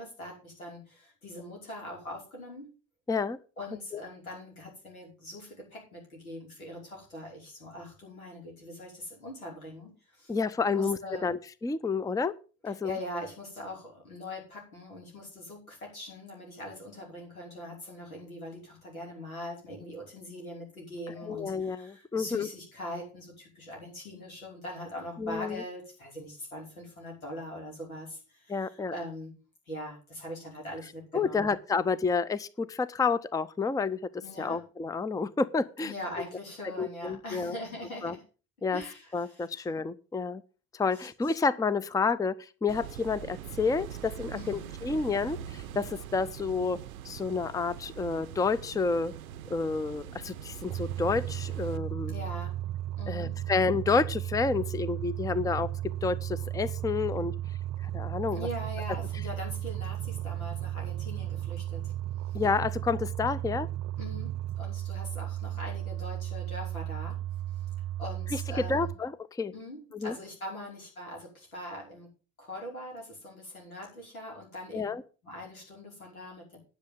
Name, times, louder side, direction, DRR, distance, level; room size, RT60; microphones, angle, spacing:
voice 1, 0.0-2.7 3.6-10.4 10.7-11.3 12.7-29.3 29.7-31.5 34.2-34.6 35.8-38.2 38.7-39.6 40.9-41.4 44.3-44.7 52.1-52.5 53.0-53.5 58.3-61.9 62.2-62.4 64.0-67.2 68.0-69.0 69.5-72.1 72.4-74.9 75.2-76.6, left 1 dB, 85° left, -2 dB, 5.4 m, -42 dB
voice 2, 3.1-3.4 3.9-4.0 10.3-12.3 12.6-13.0 21.2-22.5 25.2-25.6 28.5-28.9 31.1-34.0 34.4-35.9 36.8-37.6 38.0-38.2 38.6-38.8 39.1-40.4 40.7-46.8 47.0-49.1 49.5-52.1 53.1-55.7 56.0-57.3 57.8-58.5 62.3-63.7 68.3-69.5 69.9-70.2 74.7-75.0, left 4 dB, 10° left, 17 dB, 0.6 m, -30 dB
sound 1, 42.7-51.8, right 10 dB, 80° right, 0.7 m, -43 dB
sound 2, 50.7-69.0, right 13 dB, 40° right, 0.5 m, -35 dB
10.5 x 6.6 x 7.4 m, 0.35 s
figure-of-eight pair, 60°, 41 cm